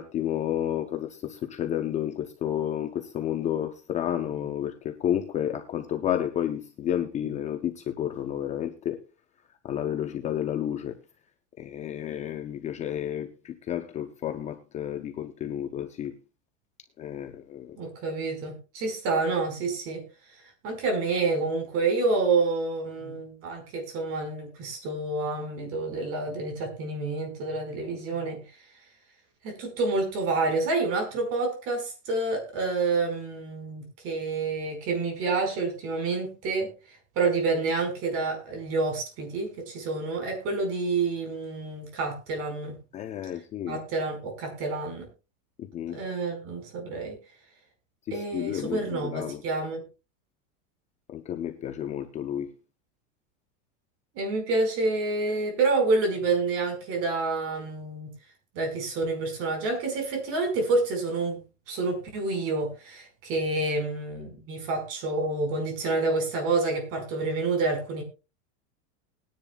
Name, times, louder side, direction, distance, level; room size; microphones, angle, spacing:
voice 1, 0.0-9.0 9.6-11.0 11.6-16.2 17.0-17.8 42.9-43.8 45.6-46.0 48.1-49.4 51.1-52.5, left 10 dB, 20° left, 0.6 m, -31 dB
voice 2, 17.8-20.0 20.3-28.4 29.4-36.7 37.1-42.7 43.7-45.1 45.9-47.2 48.1-49.8 54.1-58.1 58.5-61.4 61.7-68.0, right 3 dB, 40° right, 4.9 m, -28 dB
20.5 x 10.0 x 2.3 m
supercardioid pair, 165°, 35 cm